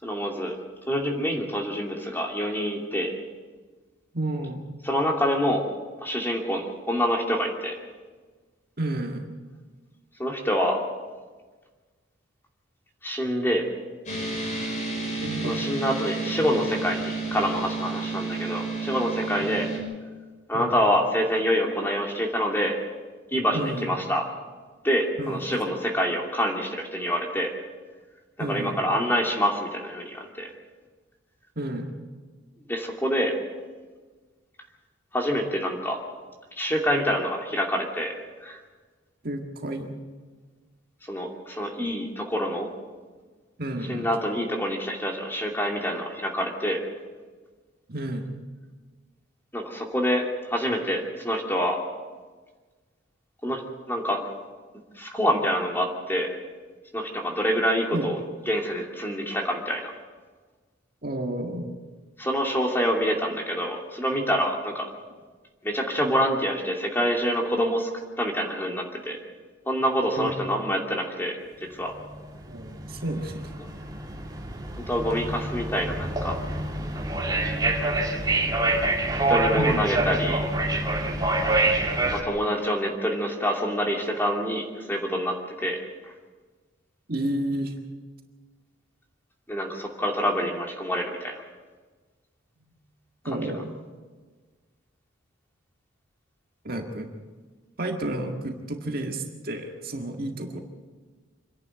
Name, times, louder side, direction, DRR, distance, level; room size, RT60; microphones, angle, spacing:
voice 1, 0.0-0.6 0.9-3.1 4.8-5.6 6.0-7.8 10.2-10.8 13.0-13.6 14.6-14.7 15.4-19.7 20.5-22.8 23.3-24.2 24.8-27.5 28.4-30.5 32.7-33.3 35.1-36.0 36.5-38.1 38.4-38.6 41.0-42.7 43.9-46.8 49.5-51.8 53.4-53.6 53.9-54.2 54.9-56.3 56.9-58.2 58.5-59.9 62.2-64.9 65.6-67.9 68.2-69.2 69.7-71.9 73.6-73.7 74.9-76.4 79.3-80.5 82.1-85.8 89.5-91.4, equal, 10° left, 1 dB, 2.7 m, -26 dB
voice 2, 4.1-4.6 8.8-9.3 15.2-15.6 19.4-19.5 20.5-20.8 23.5-23.9 25.2-25.4 28.4-28.8 31.6-32.0 39.2-40.0 43.6-44.1 47.9-48.3 57.9-58.1 61.0-61.8 70.2-70.4 72.5-73.5 79.6-79.9 87.1-87.7 92.6-92.7 93.2-93.7 96.6-97.1 97.8-100.6, right 1 dB, 50° right, 3 dB, 1.8 m, -31 dB
sound 1, 14.1-19.8, right 3 dB, 40° left, 5.7 m, -31 dB
sound 2, 72.1-82.2, right 2 dB, 20° right, 2.1 m, -26 dB
26.0 x 11.0 x 9.0 m, 1.4 s
head